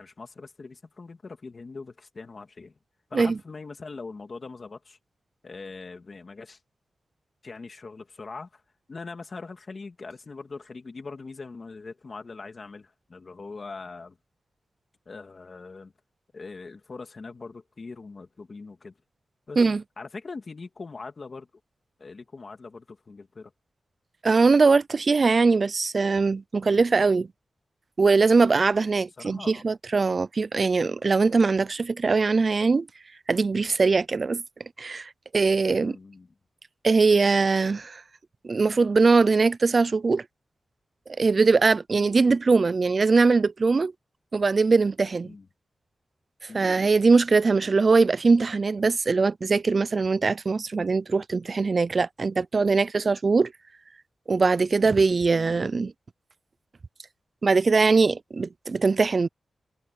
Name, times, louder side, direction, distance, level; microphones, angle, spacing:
voice 1, 0.0-2.7 3.1-5.0 5.4-6.6 7.4-8.6 8.9-14.2 15.1-15.9 16.3-19.0 19.5-19.6 20.0-21.5 22.0-23.5 29.2-29.6 35.8-36.3 41.9-42.2 45.2-45.5 46.5-46.8 47.5-47.7, left 4 dB, 35° left, 2.3 m, -41 dB
voice 2, 24.2-27.3 28.0-32.9 33.3-34.4 34.8-36.0 36.8-38.0 38.4-40.2 41.2-43.9 44.3-45.3 46.5-53.5 54.3-55.9 57.4-59.3, right 4 dB, 35° right, 0.3 m, -21 dB
wide cardioid pair, 180°, 0 cm